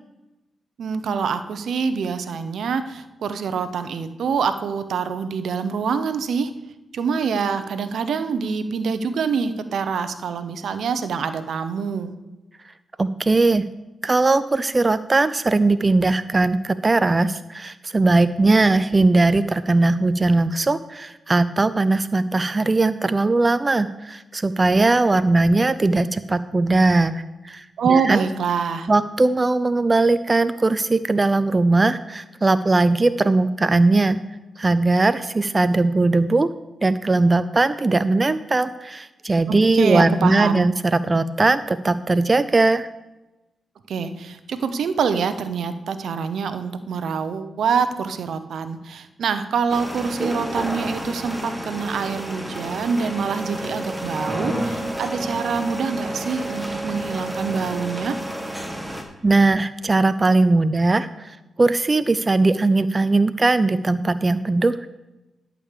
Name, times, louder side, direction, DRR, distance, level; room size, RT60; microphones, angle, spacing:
voice 1, 0.8-6.6 6.9-12.1 27.8-28.9 39.7-40.6 43.9-58.2, right 5 dB, 75° right, 11 dB, 0.8 m, -25 dB
voice 2, 13.0-13.6 14.0-28.3 28.9-34.2 34.6-36.5 36.8-42.9 59.2-64.9, right 2 dB, 35° right, 13 dB, 0.4 m, -19 dB
sound 1, 49.7-59.0, right 1 dB, ahead, 1.9 m, -30 dB
12.0 x 5.1 x 6.7 m, 1.0 s
supercardioid pair, 50°, 0 cm